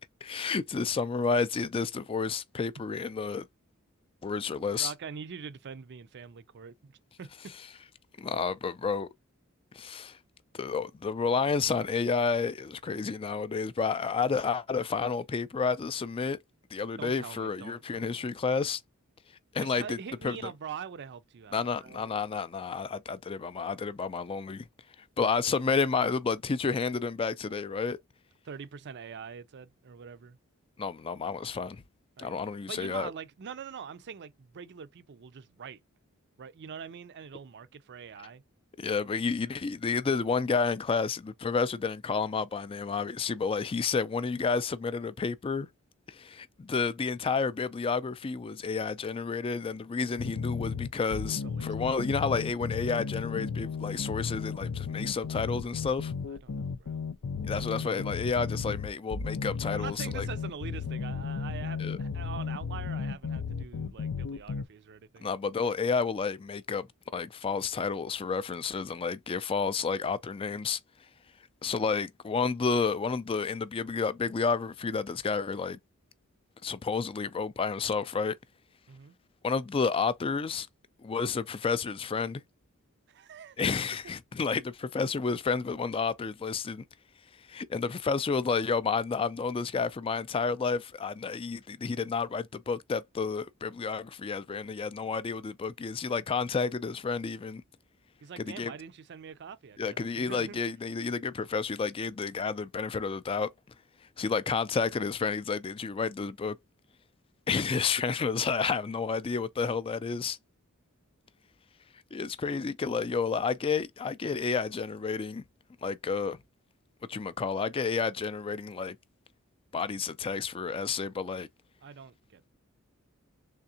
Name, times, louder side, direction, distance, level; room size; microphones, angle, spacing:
voice 1, 0.2-3.4 4.2-4.9 8.2-9.1 9.7-10.2 10.5-16.4 16.7-18.8 19.5-20.0 20.2-20.5 21.5-24.7 25.2-28.0 30.8-31.8 32.2-33.1 38.8-45.7 46.1-56.1 57.5-60.3 61.8-62.0 65.2-66.9 67.1-70.8 71.6-75.8 76.6-78.4 79.4-80.7 81.0-82.4 83.6-86.8 87.5-97.6 98.4-98.7 99.8-103.5 104.2-106.6 107.5-110.4 112.1-115.4 115.8-116.4 117.1-119.0 119.7-121.5, left 5 dB, 25° left, 0.3 m, -30 dB
voice 2, 4.8-7.3 17.0-18.6 19.6-22.1 28.4-30.4 32.2-32.4 32.7-35.8 36.4-38.4 51.4-52.1 56.3-57.0 57.7-57.9 58.5-58.6 59.7-65.3 78.9-79.1 83.1-83.6 98.2-100.6 121.8-122.5, right 6 dB, 55° right, 0.5 m, -44 dB
distorted square bassline, 50.2-64.6, left 5 dB, 90° left, 0.5 m, -34 dB
3.6 x 3.4 x 2.8 m
head